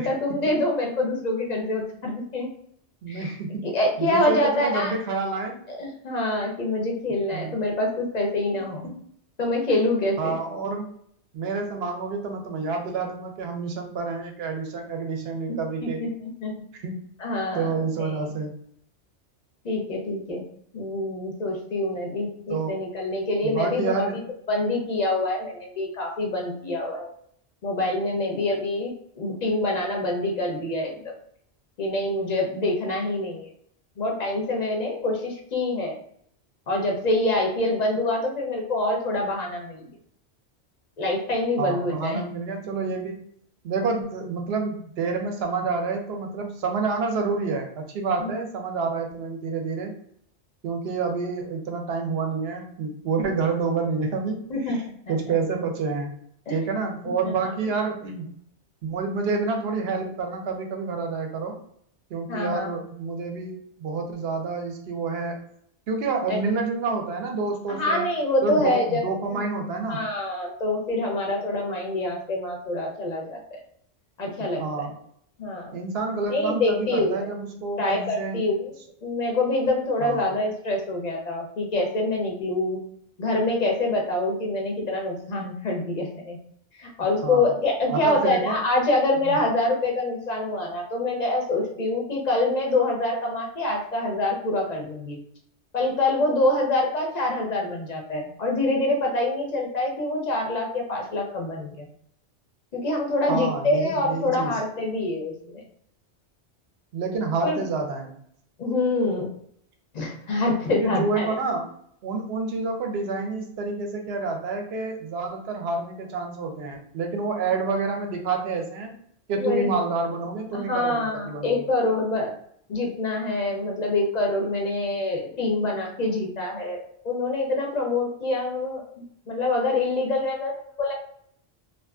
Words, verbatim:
बेटा तुम दे दो मेरे को दूसरों के कर्जे उतारने। कि अ, नहीं, क्या हो दूसरों का जाता है थोड़ा ना, जब भी ख़्याल आए। हाँ, कि मुझे खेलना है तो मेरे पास कुछ पैसे ही ना हो, तो मैं खेलूँ कैसे? हाँ, और मेरे से मांगोगी तो मैं तुम्हें याद दिला दूंगा कि हम मिशन पर हैं एक एडिशन एडिशन करने के। तो हाँ, इस वजह नहीं, से। ठीक है ठीक है। हम्म, सोचती हूँ मैं भी तो इससे निकलने के लिए, मैं भी बाकी ब- यार, अभी तो बंद ही किया हुआ है, मैंने भी काफी बंद किया हुआ है मोबाइल में। मैं भी अभी टीम बनाना बंद ही कर दिया है एकदम, कि नहीं मुझे अब देखना ही नहीं है। बहुत टाइम से मैंने कोशिश की है, और जब से ये आईपीएल बंद हुआ तो फिर मेरे को और थोड़ा बहाना मिल गया, लाइफ टाइम ही हाँ बंद हो जाए। बहाना मिल गया, चलो ये भी देखो, द- मतलब देर में समझ आ रहा है तो मतलब समझ आना जरूरी है, अच्छी बात है, समझ आ रहा है तुम्हें धीरे धीरे। क्योंकि अभी इतना टाइम हुआ नहीं है, पूरे घर डूबा नहीं है अभी, कुछ पैसे बचे हैं। ठीक है ना। और बाकी यार, मुझे मुझे भी ना थोड़ी हेल्प करना, कभी कभी घर आ जाया करो, क्योंकि हाँ यार हाँ। मुझे भी बहुत ज्यादा इसकी वो है, क्योंकि मिलना जुलना होता है ना दोस्तों हाँ से, नहीं वो तो तो डो, है जब, डोपामाइन होता है ना। हाँ तो फिर हमारा थोड़ा माइंड यहाँ से वहाँ थोड़ा चला जाता है, अच्छा लगता है। हाँ, हाँ, इंसान गलत नहीं काम तभी देखती हूँ करता है मैं, जब उसको ट्राई कहीं से। करती हूँ। मेरे को भी एकदम थोड़ा हाँ ज्यादा स्ट्रेस हो गया था कि कैसे मैं निकलूँ, घर में कैसे बताऊँ कि मैंने कितना नुकसान कर दिया है। और उसको हाँ, क्या, क्या मतलब होता है ना, देखो, आज अगर मेरा हजार रुपए का नुकसान हुआ ना, तो मैं क्या सोचती हूँ कि कल मैं दो हजार कमा के आज का हजार पूरा कर दूंगी। कल कल वो दो हजार का चार हजार बन जाता है, और धीरे धीरे पता ही नहीं चलता है कि वो चार लाख या पांच लाख कब बन गया, क्योंकि हम थोड़ा हाँ जीतते यही हैं और यही थोड़ा चीज, हारते भी है उसमें। लेकिन फिर हारते ज्यादा है। हम्म, हारते क्योंकि जुए ज्यादा को है। ना, उन उन चीजों को डिजाइन इस तरीके से किया जाता है कि ज्यादातर हारने के चांस होते हैं, लेकिन वो एड वगैरह में दिखाते ऐसे हैं कि तुम ही वही, मालदार बनोगे, तुम ही करोड़पति हाँ एक बनोगे। करोड़ ब- जीतना है, मतलब एक करोड़ मैंने टीम बना के जीता है। उन्होंने इतना प्रमोट किया, मतलब अगर इलीगल है मैं उनको बोला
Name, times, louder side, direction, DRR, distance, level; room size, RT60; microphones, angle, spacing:
voice 1, 0.0-2.5 3.1-4.9 5.7-8.9 9.4-10.4 15.5-16.5 17.2-18.1 19.6-20.4 20.7-24.2 24.5-27.1 27.6-31.1 31.8-33.5 34.0-36.0 36.7-39.9 41.0-42.2 48.2-48.3 54.5-55.2 56.5-56.6 57.2-57.5 62.3-62.7 66.3-66.4 67.8-69.0 69.3-69.4 69.9-73.4 74.2-74.9 75.4-75.8 76.3-77.3 77.8-78.7 79.0-82.8 83.2-86.4 86.8-95.2 95.7-101.8 102.7-105.6 107.4-107.6 108.6-109.3 109.9-111.3 119.4-119.7 120.5-122.3 122.7-128.8 129.3-130.9, left 2 dB, 50° left, 0 dB, 0.5 m, -26 dB
voice 2, 3.0-3.7 4.0-5.6 7.3-7.6 8.5-9.0 10.2-10.9 11.3-16.0 16.7-17.1 17.5-18.5 22.5-22.8 23.4-24.2 41.6-43.2 43.6-49.9 50.6-54.8 55.1-56.1 56.5-58.3 58.8-61.6 62.1-65.4 65.9-68.0 68.4-70.0 74.6-74.9 75.7-78.4 80.0-80.3 87.2-87.5 87.9-88.6 89.3-89.4 103.3-104.5 106.9-108.2 110.7-111.7 112.0-118.9 119.3-121.6, right 4 dB, 65° right, 3 dB, 0.8 m, -28 dB
2.4 x 2.4 x 2.3 m, 0.67 s
omnidirectional pair, 1.2 m